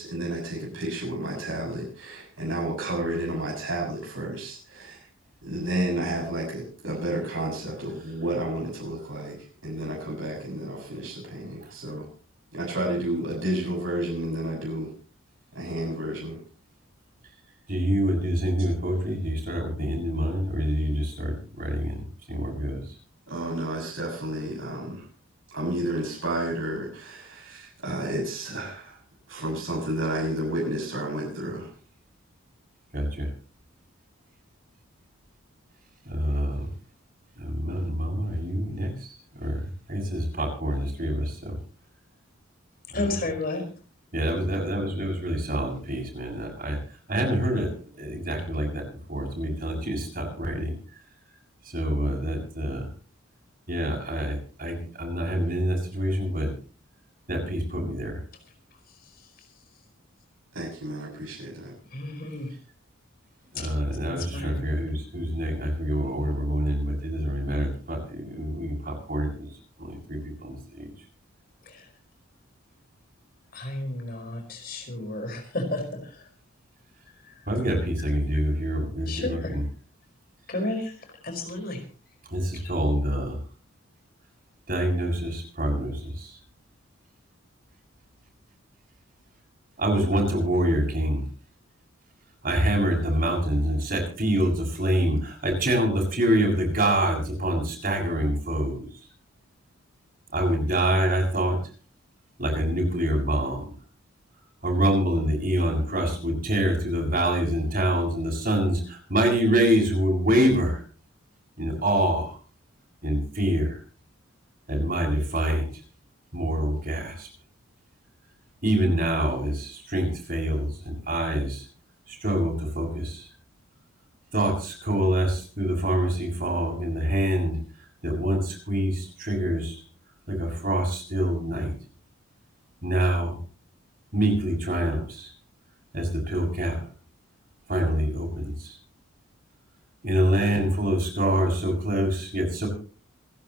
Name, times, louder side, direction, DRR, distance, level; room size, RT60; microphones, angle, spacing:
voice 1, 0.0-5.1 5.4-9.4 9.6-12.1 12.5-14.9 15.6-16.4 23.3-25.1 25.5-29.0 29.3-31.7 60.5-61.7, right 1 dB, 75° right, -2 dB, 6.9 m, -31 dB
voice 2, 17.7-22.0 22.3-22.8 32.9-33.3 36.0-36.7 37.4-39.1 39.4-41.6 42.9-43.1 44.1-46.8 47.1-47.7 48.0-50.7 51.6-52.9 53.7-56.5 57.3-58.2 63.5-69.5 69.8-70.9 77.5-79.6 82.3-83.4 84.7-86.4 89.8-91.3 92.4-98.9 100.3-101.6 102.4-103.7 104.6-110.8 111.6-112.4 113.0-113.8 114.7-115.6 116.3-117.3 118.6-121.6 122.1-123.3 124.3-127.6 128.0-129.8 130.3-131.7 132.8-133.4 134.1-135.3 135.9-136.8 137.7-138.8 140.0-142.7, right 1 dB, 45° right, -1 dB, 6.9 m, -26 dB
voice 3, 42.9-43.6 61.9-62.5 63.5-63.7 64.1-64.7 71.7-71.8 73.5-75.8 79.1-79.6 80.5-80.9 81.2-81.8, left 2 dB, 45° left, 4 dB, 5.0 m, -31 dB
28.0 x 11.5 x 3.0 m, 0.39 s
head